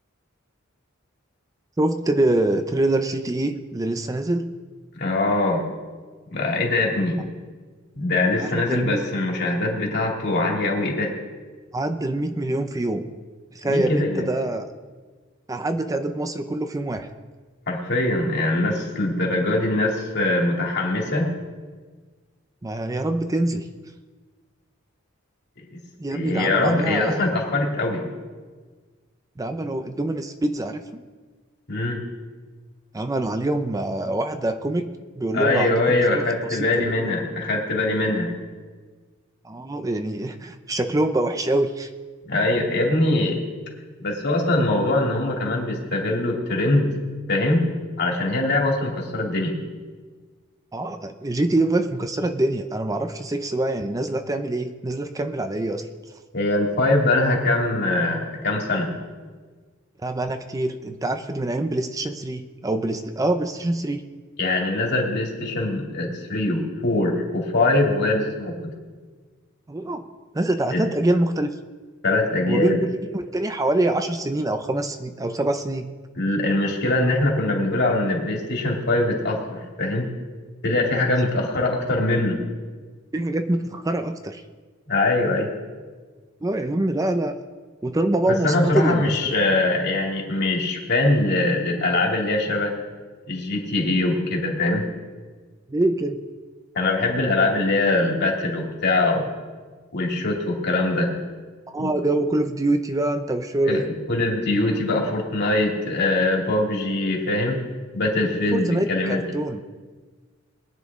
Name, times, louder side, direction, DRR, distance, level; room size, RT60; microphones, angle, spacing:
voice 1, 1.8-4.5 8.4-9.0 11.7-13.1 13.5-14.6 15.5-17.1 22.6-23.7 26.0-27.2 29.4-31.0 32.9-36.2 36.5-37.1 39.4-41.9 50.7-55.9 60.0-64.1 69.7-70.1 70.3-71.5 72.5-75.9 83.1-84.4 86.4-87.3 87.8-89.3 95.7-96.3 101.7-103.9 108.5-109.6, right 1 dB, 15° right, 8 dB, 0.5 m, -25 dB
voice 2, 5.0-5.7 6.3-7.2 7.9-11.1 13.6-14.3 17.7-21.3 25.7-25.8 26.1-28.0 31.7-32.0 35.3-38.3 42.2-43.4 44.0-46.9 47.3-47.6 48.0-49.5 56.3-58.9 64.4-68.7 70.7-70.8 72.0-72.8 76.1-80.1 80.6-82.4 84.9-85.5 88.3-92.7 93.3-94.8 96.7-99.3 99.9-101.1 101.8-101.9 103.6-103.8 104.1-107.6 107.9-109.2, left 2 dB, 55° left, -1 dB, 2.5 m, -22 dB
21.5 x 9.3 x 3.6 m, 1.4 s
head